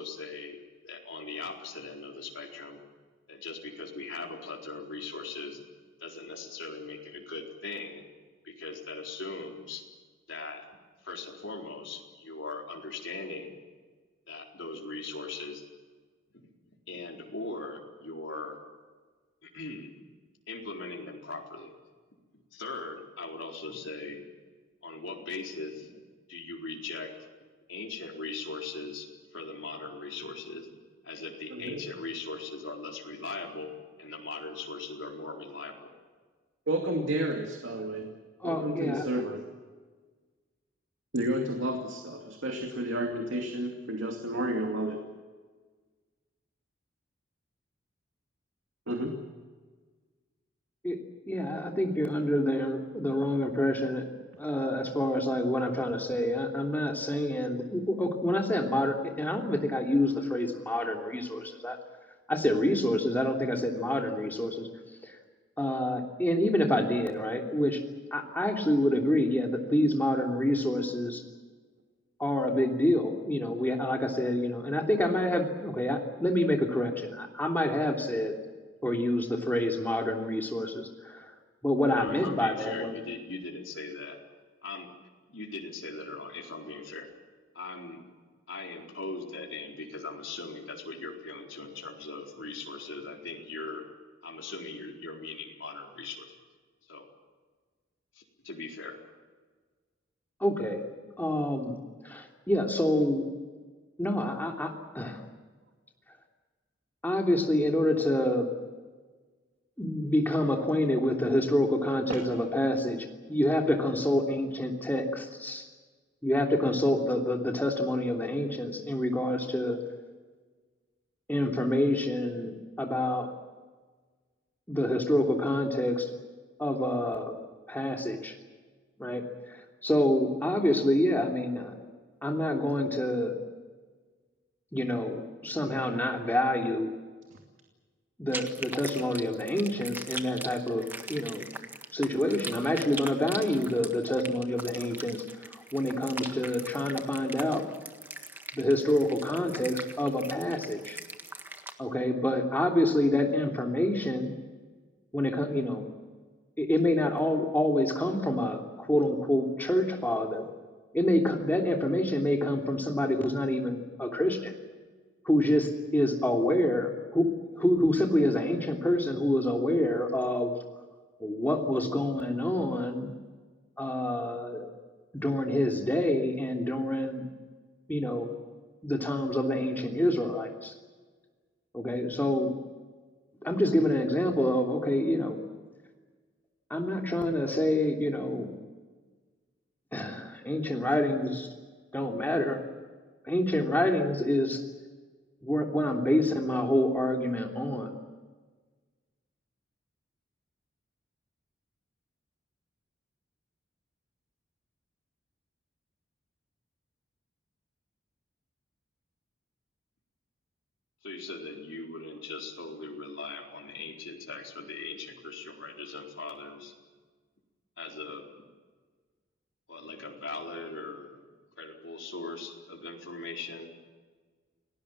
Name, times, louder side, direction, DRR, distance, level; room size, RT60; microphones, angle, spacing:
voice 1, 0.0-2.8 3.3-5.6 6.0-8.0 8.4-9.8 10.3-10.7 11.0-13.6 14.3-15.6 16.3-16.4 16.9-18.6 19.4-19.9 20.5-21.7 22.5-24.3 24.8-25.9 26.3-27.1 27.7-30.7 31.0-35.9 81.9-84.2 84.6-84.9 85.3-87.1 87.5-88.0 88.5-93.8 94.2-96.3 96.9-97.1 98.1-99.0 211.0-216.7 217.8-218.3 219.7-221.2 221.6-223.8, left 3 dB, 85° left, 0 dB, 4.3 m, -40 dB
voice 2, 36.7-38.1 38.4-39.4 41.1-45.0 48.9-49.1, right 1 dB, 90° right, 3 dB, 2.6 m, -31 dB
voice 3, 38.4-39.0 50.8-51.0 51.3-54.0 54.4-61.8 62.3-64.7 65.6-67.8 68.1-71.2 72.2-78.3 78.8-81.3 81.6-82.9 100.4-100.8 101.2-101.8 102.0-103.2 104.0-105.2 107.0-108.5 109.8-115.7 116.2-119.8 121.3-123.3 124.7-126.1 126.6-127.3 127.7-128.3 129.0-129.2 129.5-131.8 132.2-133.3 134.7-136.9 138.2-141.5 141.9-145.2 145.7-147.6 148.5-151.0 151.8-154.3 155.1-155.9 156.6-160.4 160.9-164.5 165.2-170.5 171.2-173.1 173.8-174.7 175.1-177.2 177.9-178.4 178.8-180.7 181.7-182.5 183.4-185.4 186.7-188.5 189.9-191.5 191.9-192.6 193.2-194.6 195.4-197.9, left 1 dB, 10° left, 1 dB, 3.2 m, -27 dB
sound 1, 138.3-151.7, right 2 dB, 10° right, 1.6 m, -40 dB
29.5 x 19.5 x 7.4 m, 1.4 s
head